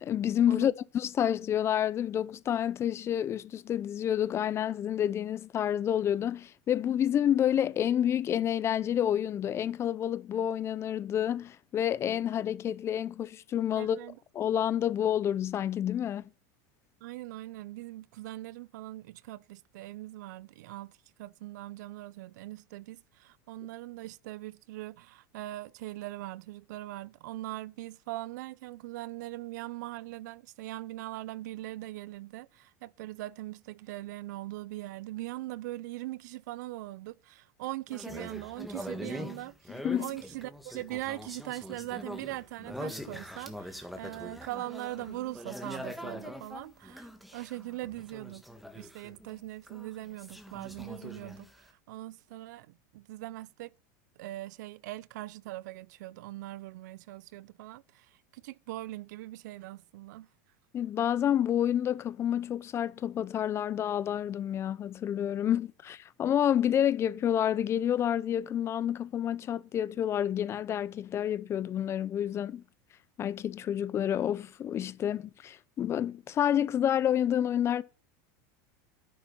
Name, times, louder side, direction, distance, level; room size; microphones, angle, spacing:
voice 1, 0.0-14.0 14.3-16.2 39.7-40.1 60.7-72.6 73.2-77.8, left 10 dB, 25° left, 0.7 m, -29 dB
voice 2, 13.8-14.2 17.0-39.7 40.0-48.4 48.7-53.7 54.2-60.3, right 17 dB, 75° right, 0.5 m, -41 dB
sound 1, 37.9-49.4 49.7-51.7, equal, ahead, 1.5 m, -43 dB
11.0 x 10.0 x 5.8 m
supercardioid pair, 140°, 10 cm